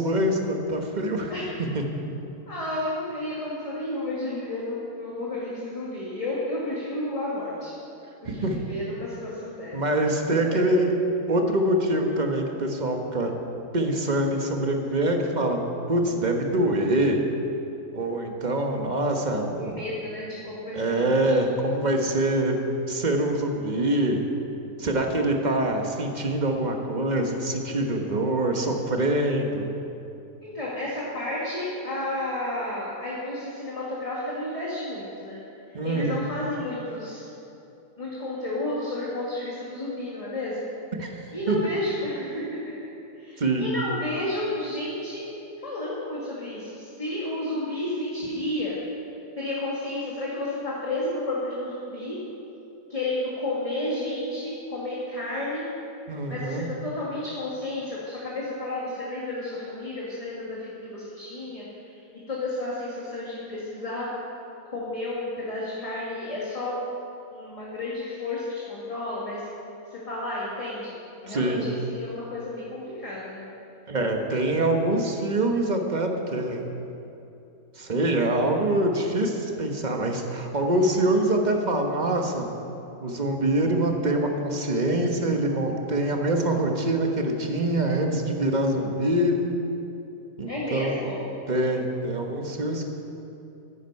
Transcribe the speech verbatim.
Tá frio. Ah, eu não teria condição nenhuma de viver no, no apocalipse zumbi. Eu, eu prefiro a morte do que viver numa situação dessa. Mas tem aquele outro motivo também que o pessoal fica pensando em sobreviver, que fala, putz, deve doer. Ou então, nossa, O medo, né, de como vai ser. é, como vai ser ser um zumbi? Será que ele tá sentindo alguma coisa, sentindo dor, sofrendo? Então, essa parte a, a indústria cinematográfica não investe muito, né? Eles não Hum, fazem muitos, muito conteúdo sobre o ponto de vista do zumbi, não é mesmo? E não vejo, e sim. não vejo gente falando muito sobre isso. Se o zumbi sentiria, teria consciência, será que você está preso no corpo de um zumbi, querendo comer gente, comer carne, mas você está Uhum. totalmente consciente, a sua cabeça está lá, você lembra da sua família, você lembra da vida que você tinha, e toda essa sensação de precisar comer um pedaço de carne é só uma grande força que te controla, mas você tá lá, entende? Realmente Sim. seria uma coisa bem complicada. É, tem alguns filmes até, porque, sei, é algo difícil de se pensar, mas alguns filmes até falam, nossa, o zumbi ele mantém uma consciência, ele mantém a mesma rotina que ele tinha antes de virar zumbi. É Então, mesmo? tem, tem alguns filmes.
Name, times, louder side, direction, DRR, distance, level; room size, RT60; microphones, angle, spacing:
voice 1, 0.0-1.3 1.7-1.8 8.2-8.6 9.7-10.9 11.3-13.3 13.7-15.6 15.9-17.2 17.9-19.8 20.7-22.6 22.9-24.2 24.8-29.7 35.7-36.3 41.0-41.2 41.5-41.6 43.4-43.7 56.1-56.7 71.3-71.7 73.9-76.7 77.8-82.4 83.0-89.3 90.4-91.0 91.5-92.9, right 1 dB, 30° right, 3 dB, 1.1 m, -24 dB
voice 2, 2.5-7.7 8.3-9.8 10.3-10.8 19.5-21.3 30.4-35.4 35.7-37.3 38.0-40.6 41.3-42.6 43.2-45.2 45.6-48.8 49.4-52.2 52.9-55.7 56.3-62.0 62.3-64.1 64.7-66.7 67.3-69.5 69.9-70.9 71.2-73.5 90.5-91.2, left 1 dB, 20° left, -6 dB, 1.8 m, -32 dB
14.0 x 10.0 x 5.3 m, 2.8 s
omnidirectional pair, 1.7 m